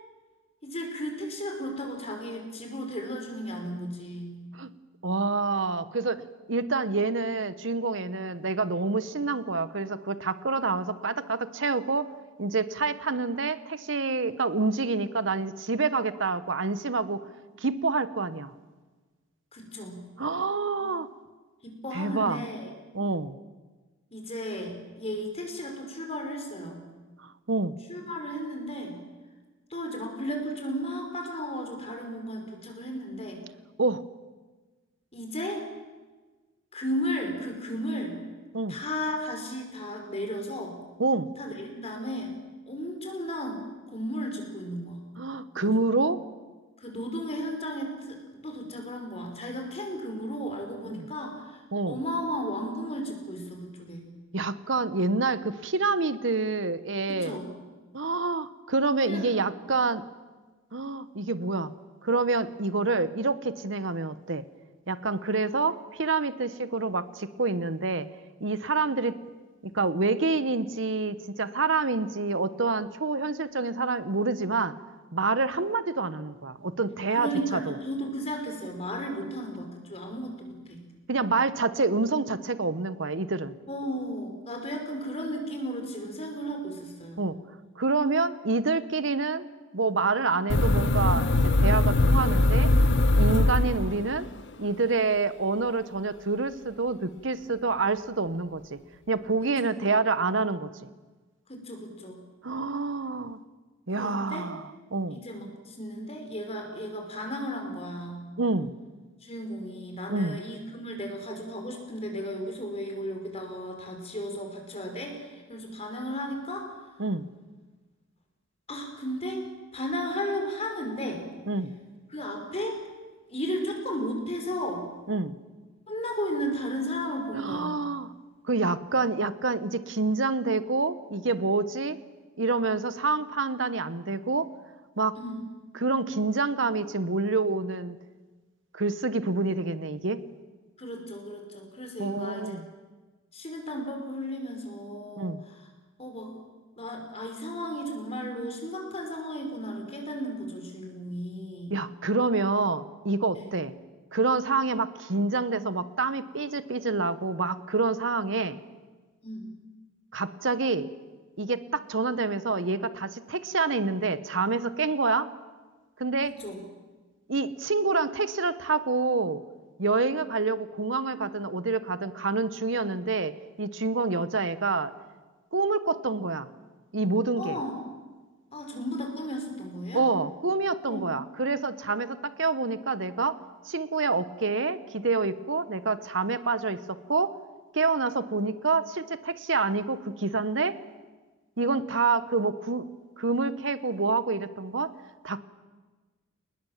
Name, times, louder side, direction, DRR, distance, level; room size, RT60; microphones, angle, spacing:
voice 1, 0.6-4.4 19.5-20.0 20.8-20.9 21.6-22.7 24.1-26.9 27.9-29.0 29.7-33.4 35.1-35.7 36.7-38.2 38.7-40.8 41.4-42.3 42.7-43.6 43.9-45.0 45.5-45.7 46.8-51.6 51.8-54.0 57.1-57.5 59.1-59.3 77.1-80.9 83.7-87.3 99.4-99.5 101.5-102.2 103.9-104.5 105.1-108.2 109.2-116.7 118.7-119.5 119.7-121.3 122.1-122.8 123.3-124.9 125.9-127.8 135.2-135.4 140.8-142.5 143.3-145.5 146.0-146.3 146.8-151.8 153.3-153.6 159.2-159.4 166.4-166.6 177.4-177.7 178.5-180.0 180.9-181.1, equal, 30° left, 3 dB, 5.3 m, -34 dB
voice 2, 5.0-12.1 12.4-17.2 17.6-18.5 20.2-21.1 21.9-22.4 22.9-23.4 27.5-27.8 33.8-34.0 38.5-38.8 41.0-41.3 45.2-46.2 50.9-51.0 51.7-52.0 54.3-57.4 57.9-60.0 60.7-61.7 62.0-64.4 64.9-68.1 68.4-69.2 69.6-74.8 75.1-77.8 79.2-79.4 81.1-83.6 87.2-87.4 87.8-89.4 89.7-92.7 93.1-94.3 94.6-98.8 99.1-100.7 102.4-103.4 103.9-104.6 104.9-105.2 108.4-108.7 110.1-110.4 117.0-117.3 121.5-121.7 125.1-125.3 127.3-128.1 128.5-132.0 132.4-134.5 135.0-135.2 135.7-138.0 138.7-140.2 142.0-142.6 145.2-145.4 151.7-153.7 154.1-158.6 160.1-160.9 161.4-165.3 166.0-166.4 167.3-169.4 169.8-174.9 175.5-176.5 176.9-177.6 179.9-183.4 183.7-187.3 187.7-190.8 191.6-192.9 193.2-194.9 195.2-195.4, right 3 dB, 65° right, 14 dB, 1.1 m, -27 dB
sound 1, 90.5-94.2, left 2 dB, 60° left, 1.2 m, -21 dB
29.5 x 20.0 x 7.4 m, 1.3 s
head